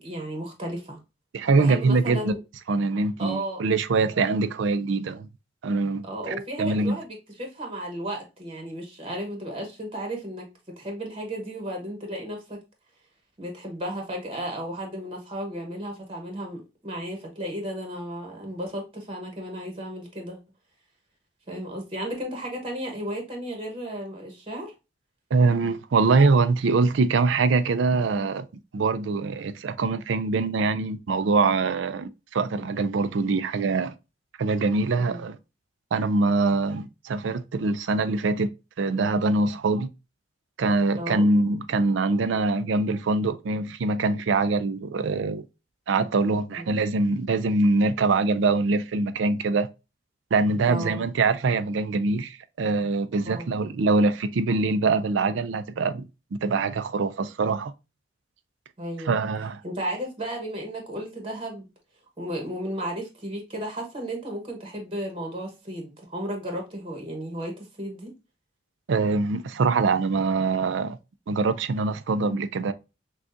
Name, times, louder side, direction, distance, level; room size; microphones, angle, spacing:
voice 1, 0.0-1.0 1.5-2.4 3.2-3.6 6.0-10.5 10.8-12.6 13.4-20.4 21.5-24.7 35.0-35.2 40.9-41.3 46.5-46.7 50.6-51.0 53.2-53.5 58.8-59.2 59.6-61.7 62.2-68.1, right 1 dB, 30° right, 1.0 m, -34 dB
voice 2, 1.3-2.3 2.7-5.3 5.6-7.0 25.3-28.4 28.7-33.9 34.4-35.4 35.9-38.5 38.8-39.9 40.6-45.4 45.9-49.7 50.3-56.0 56.3-57.7 59.1-59.6 68.9-71.0 71.3-72.7, right 3 dB, 70° right, 0.4 m, -23 dB
6.0 x 2.4 x 2.6 m
head